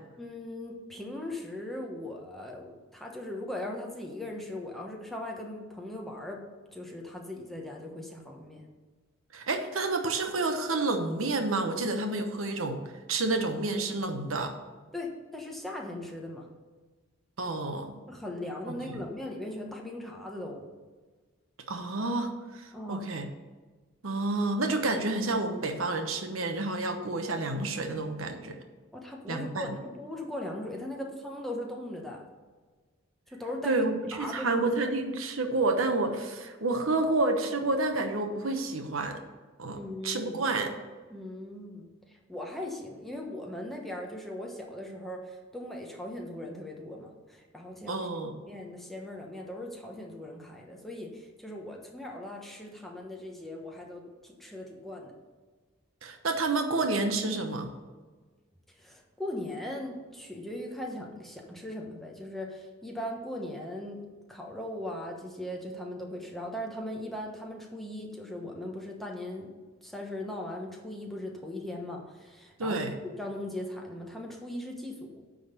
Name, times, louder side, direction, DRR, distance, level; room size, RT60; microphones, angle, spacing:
voice 1, 0.2-6.4 6.7-8.6 14.9-16.5 18.1-20.6 22.7-23.1 28.9-32.2 33.3-34.7 39.7-40.5 41.1-48.1 48.5-55.1 58.7-64.0 64.3-69.5 69.8-75.2, left 1 dB, ahead, -1 dB, 1.2 m, -39 dB
voice 2, 9.3-12.8 13.1-14.5 17.4-18.0 18.7-18.8 21.7-22.3 22.6-23.2 24.0-28.6 29.3-29.7 33.6-39.2 39.6-39.8 40.0-40.7 47.9-48.3 56.0-57.7 72.6-72.9, right 2 dB, 90° right, 6 dB, 1.0 m, -29 dB
9.7 x 3.9 x 6.7 m, 1.4 s
head